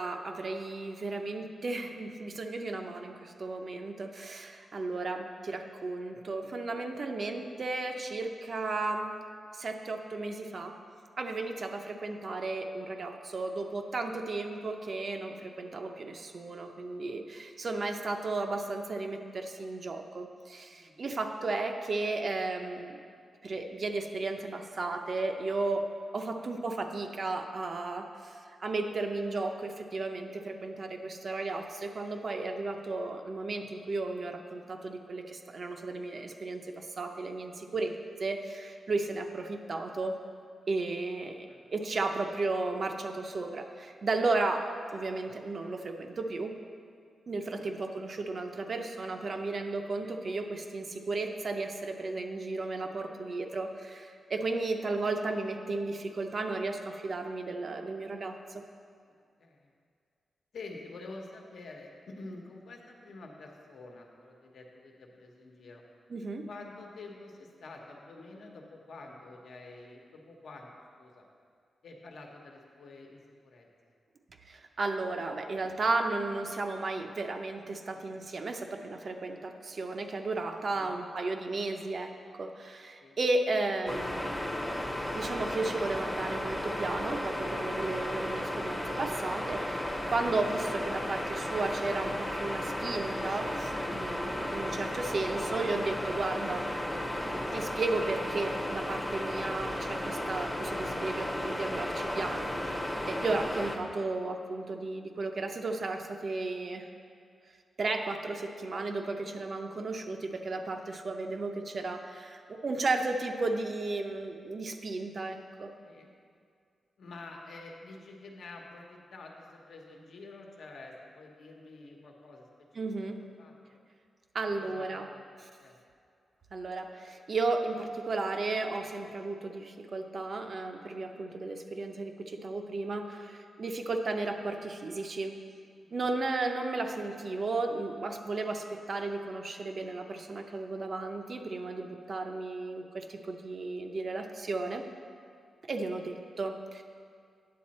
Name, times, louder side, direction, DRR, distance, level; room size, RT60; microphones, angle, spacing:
voice 1, 0.0-9.1 9.5-10.7 11.2-23.0 23.4-25.8 26.1-37.9 38.2-40.1 40.7-41.3 41.7-44.6 44.9-46.5 47.3-58.6 66.1-66.4 74.5-84.3 85.1-96.6 97.5-102.6 103.1-106.9 107.8-115.7 122.8-123.2 124.3-125.1 126.5-135.3 135.9-144.8 145.6-146.8, right 3 dB, 40° right, 4 dB, 0.6 m, -34 dB
voice 2, 59.0-59.7 60.5-65.8 66.5-71.2 71.8-73.9 80.7-80.9 83.0-83.2 102.5-102.8 115.8-116.1 117.0-122.5 123.4-123.8 124.4-125.8 135.8-136.1, left 3 dB, 70° left, 0 dB, 1.1 m, -48 dB
sound 1, 83.9-103.8, left 1 dB, 5° left, 0.7 m, -34 dB
9.5 x 7.6 x 4.2 m, 2.2 s
wide cardioid pair, 170°, 0 cm